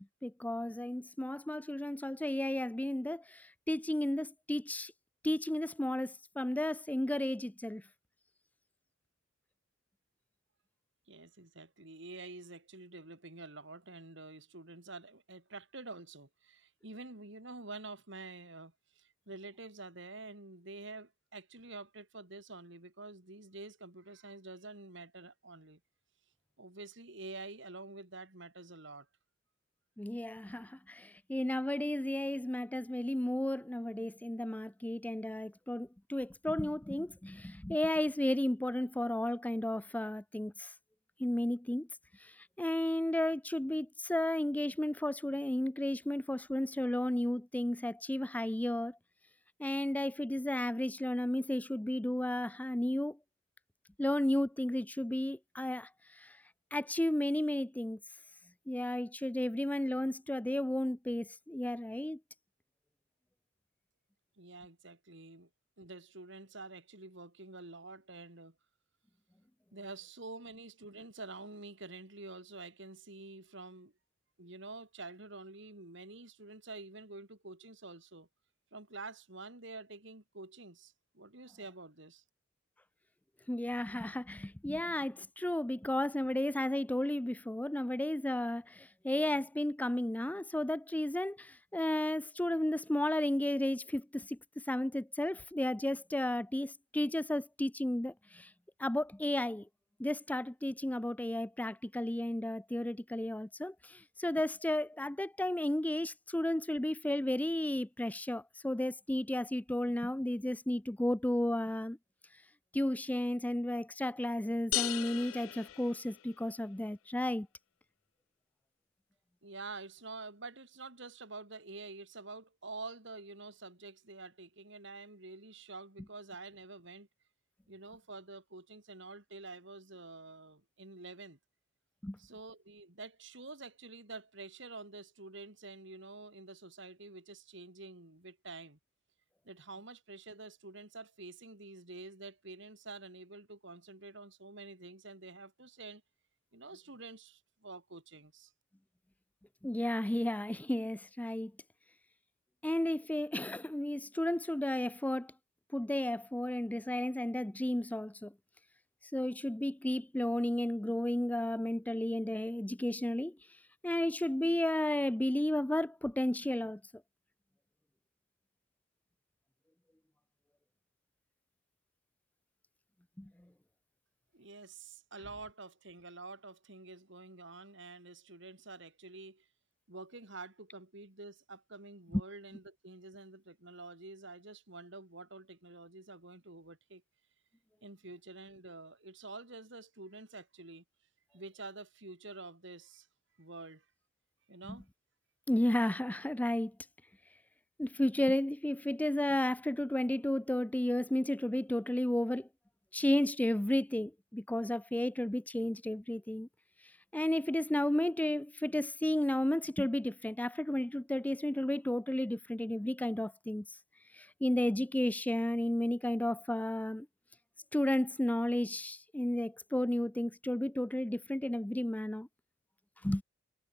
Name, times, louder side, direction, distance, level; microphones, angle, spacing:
voice 1, 0.2-4.9 5.2-7.8 30.0-40.7 41.2-41.9 42.2-49.0 49.6-53.2 54.0-56.4 56.7-58.0 58.7-62.2 83.5-98.5 98.8-99.7 100.0-112.0 112.7-117.5 132.0-132.2 149.6-151.5 152.6-155.3 155.7-158.3 159.0-166.8 173.2-173.3 195.5-196.7 197.8-202.5 202.9-206.5 206.8-213.8 214.1-217.1 217.7-222.3 223.0-223.2, left 1 dB, 10° left, 0.5 m, -33 dB
voice 2, 11.1-25.8 26.6-29.1 64.4-65.5 65.8-68.6 69.7-73.9 74.4-78.3 78.7-82.2 119.4-127.1 127.7-131.4 132.2-138.8 139.4-146.0 146.5-148.5 174.3-179.5 179.9-187.0 187.8-190.8 191.3-193.1 193.4-193.9 194.5-194.9, right 3 dB, 65° right, 3.5 m, -48 dB
sound 1, 114.7-116.6, left 17 dB, 80° left, 0.3 m, -37 dB
head